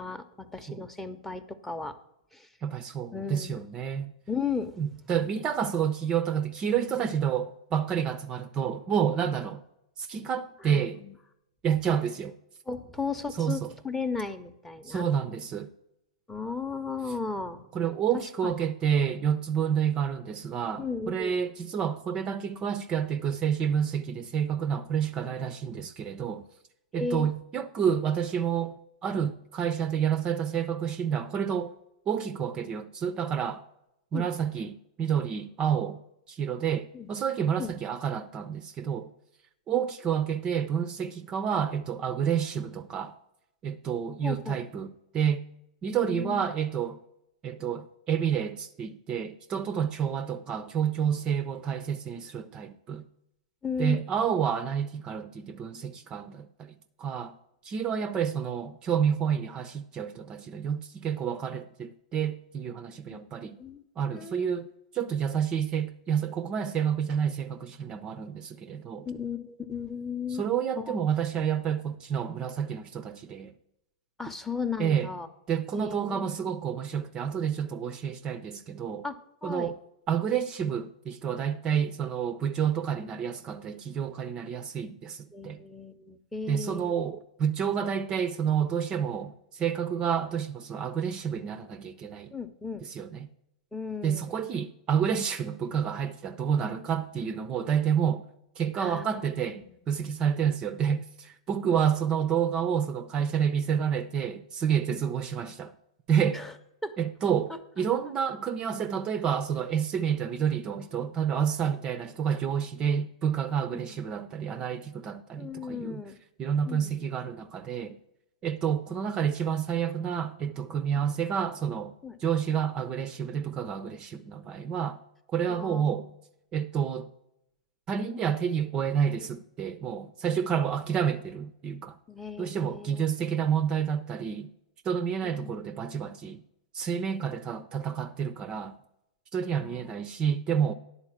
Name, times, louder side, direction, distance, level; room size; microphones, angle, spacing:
voice 1, 0.0-2.0 2.3-2.5 3.1-3.6 4.3-4.8 10.6-11.1 12.7-15.1 16.3-17.7 18.4-18.5 20.8-21.4 26.9-27.3 34.1-34.3 36.9-37.1 37.6-37.8 44.2-44.6 45.9-46.4 53.6-54.0 63.1-64.5 69.0-70.5 70.8-70.9 74.2-75.3 75.7-76.2 79.0-79.7 85.3-87.0 92.3-92.9 93.7-94.4 98.8-99.3 99.7-99.8 101.7-101.8 104.9-105.0 106.3-106.5 106.8-107.0 107.5-107.6 113.7-114.0 115.4-116.2 116.7-117.0 122.0-122.2 125.5-126.1 132.1-133.1 135.2-135.6 139.5-139.9, left 5 dB, 10° left, 0.7 m, -36 dB
voice 2, 2.6-4.1 4.8-9.6 10.0-11.0 11.6-12.4 13.4-13.7 14.9-15.7 17.7-26.4 26.9-28.7 29.0-31.7 32.1-33.6 34.1-36.0 36.3-39.1 39.7-43.1 43.6-45.4 45.8-47.0 47.4-53.0 53.8-57.3 57.6-63.6 64.0-64.7 64.9-69.1 70.3-73.5 74.8-75.1 75.5-79.0 79.4-79.8 80.1-85.6 86.5-92.3 92.8-93.3 94.0-98.2 98.6-105.7 106.1-106.4 107.0-116.0 116.4-118.0 118.4-121.9 122.2-125.0 125.3-126.1 126.5-127.1 127.9-132.0 132.4-134.5 134.8-136.4 136.7-138.8 139.3-140.7, right 8 dB, 25° right, 0.4 m, -29 dB
10.5 x 4.1 x 7.1 m
figure-of-eight pair, 105°, 3 cm